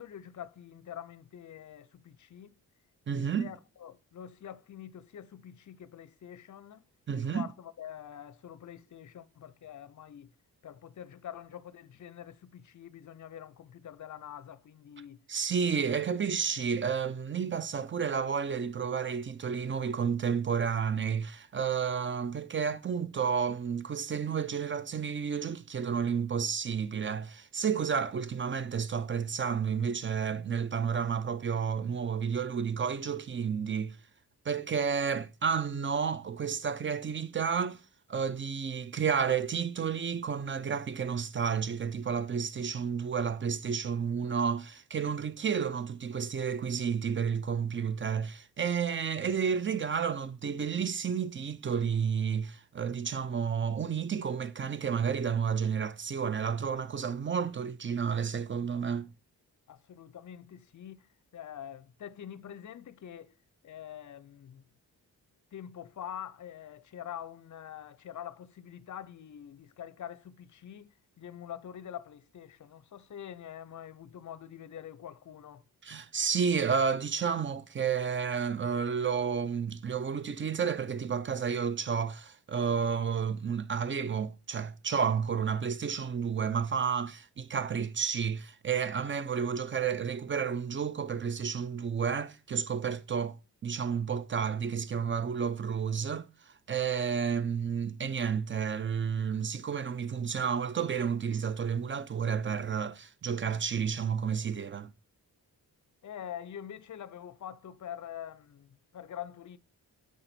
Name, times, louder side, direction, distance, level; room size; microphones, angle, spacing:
voice 1, 0.0-2.5 3.1-6.8 7.1-10.3 10.6-15.2 59.7-61.1 61.3-63.3 63.6-64.6 65.5-75.6 106.0-109.6, left 10 dB, 50° left, 0.6 m, -45 dB
voice 2, 3.1-3.5 7.1-7.5 15.3-34.0 34.5-37.8 38.1-59.1 75.8-93.4 93.6-96.3 96.7-104.9, right 6 dB, 30° right, 0.4 m, -31 dB
5.0 x 3.9 x 5.9 m
cardioid pair, 75°, 39 cm